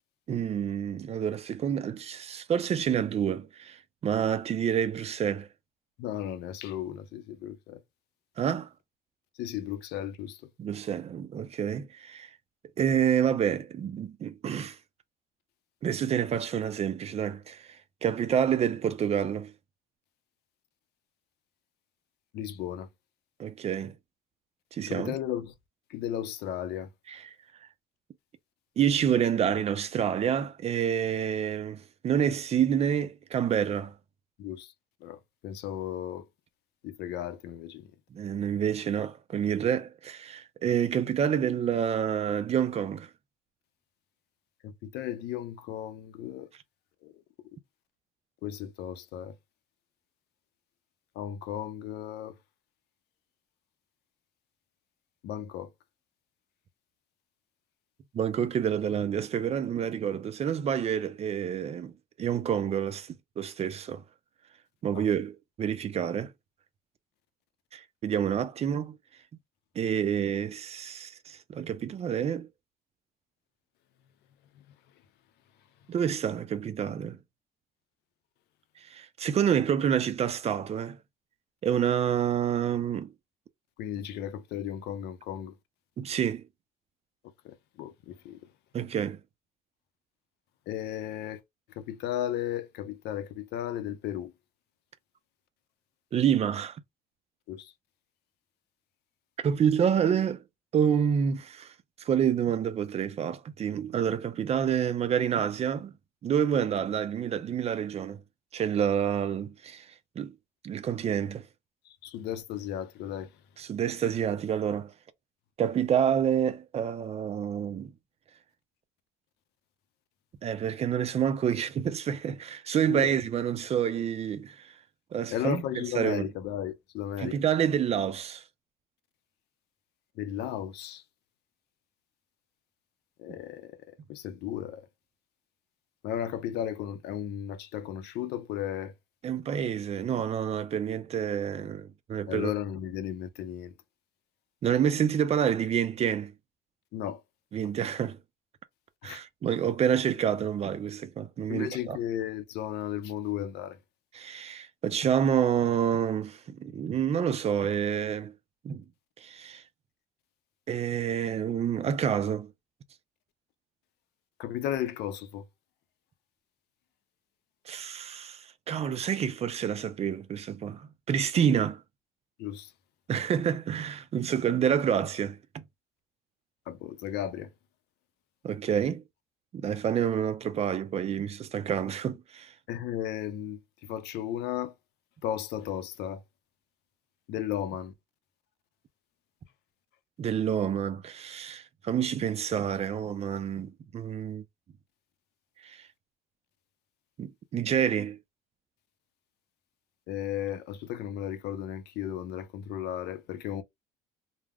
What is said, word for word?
Mhmm, allora seconda c forse ce n'ha due, ma ti direi Bruxelles. No, no, ne è solo una, sì, sì, Bruxelles. Ah? Sì, sì, Bruxelles, giusto. Bruxelles, okay. E vabbè, mhmm, adesso te ne faccio una semplice dai. Capitale del Portogallo. Lisbona. Okay, ci siamo. Capitale dell'Aus dell'Australia. Io ci vorrei andare in Australia, ehm, non è Sydney, Canberra. Giusto, bravo. Pensavo di fregarti, ma invece niente. Ehm, invece no, con il re. Ehm, capitale del di Hong Kong. Capitale di Hong Kong. Questa è tosta, eh. Hong Kong. Bangkok. Bangkok della Thailandia, aspetta però non me la ricordo. Se non sbaglio è è è Hong Kong lo s lo stesso, ma Ah, voglio verificare. Vediamo un attimo. E s la capitale è dove sta la capitale? Secondo me è proprio una città-stato, eh. È una mhmm, quindi dici che la capitale di Hong Kong è Hong Kong? sì, Ok, boh, mi fido. okay. Eh, capitale, capitale, capitale del Perù, Lima. giusto? Capitale, uhm, quale domanda potrei farti? Allora, capitale magari in Asia? Dove vuoi andare? Dai, dimmi la dimmi la regione. Cioè il l il continente. Sud-est asiatico, dai. Sud-est asiatico, allora. Capitale, uhm eh, perché non ne so manco io. Aspe so i paesi, ma non so i E adesso allora fammi fai Sud pensare uno. America, dai, Sud America. Capitale del Laos. Del Laos. Eh, questa è dura, eh. Ma è una capitale, con... è una città conosciuta oppure... È un paese. No, no, no, è per niente non è E per allora non mi viene in mente niente. non hai mai sentito parlare di Vientiane? No. Vientiane. Ma ho appena cercato, non vale questa qua, non mi Invece in ricordavo. che zona del mondo vuoi andare? Facciamo non lo so, ehm, ehm, a caso. Capitale del Kosovo. Cavolo, sai che forse la sapevo questa qua. Pristina. Giusto. Non so qual della Croazia. Ah, boh, Zagabria. Okay. Dai, fanne un altro paio, poi mi sto stancando. Ehm, ti faccio una tosta tosta. Dell'Oman. Dell'Oman. Fammici pensare, Oman. Mhmm Nigeri? Eh, aspetta che non me la ricordo neanch'io, devo andare a controllare perché ho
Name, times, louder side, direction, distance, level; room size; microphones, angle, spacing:
voice 1, 0.3-5.5 8.4-8.7 10.6-12.3 12.8-14.8 15.8-19.5 23.4-23.9 24.7-25.2 27.1-27.4 28.8-33.9 38.1-43.1 58.1-61.9 62.2-64.0 64.8-66.3 67.7-69.0 69.8-72.5 75.9-77.2 78.9-81.0 81.6-83.1 86.0-86.4 88.7-89.2 96.1-96.8 99.4-100.4 100.7-101.7 102.0-105.9 106.2-108.2 108.5-109.9 110.2-110.3 110.6-111.5 113.6-114.9 115.6-117.9 120.4-124.7 125.1-126.3 127.2-128.4 133.3-133.4 139.2-142.5 144.6-146.3 147.5-148.2 149.0-152.0 154.1-158.3 158.6-158.8 159.2-159.6 160.7-162.5 167.7-171.8 173.1-175.6 178.4-179.0 179.5-182.5 190.2-194.4 195.6-195.9 197.2-198.2, right 8 dB, 40° right, 0.4 m, -28 dB
voice 2, 6.0-7.8 9.4-10.3 22.3-22.9 24.9-25.5 25.9-26.9 34.4-34.7 35.0-35.2 35.4-36.2 36.8-37.8 44.6-46.5 48.4-49.3 51.2-52.3 55.2-55.7 83.8-85.5 87.5-88.4 90.7-91.4 91.8-94.3 97.5-97.6 112.1-113.3 122.9-123.1 125.3-127.3 130.2-131.0 133.2-133.6 134.1-134.8 136.0-138.9 142.3-143.7 146.9-147.2 149.0-149.2 151.5-153.8 164.4-165.4 172.4-172.7 176.7-177.5 182.7-183.6 183.9-184.7 185.2-186.2 187.3-187.9 200.1-203.6, left 11 dB, 80° left, 0.5 m, -34 dB
2.3 x 2.0 x 3.3 m
cardioid pair, 110°, 17 cm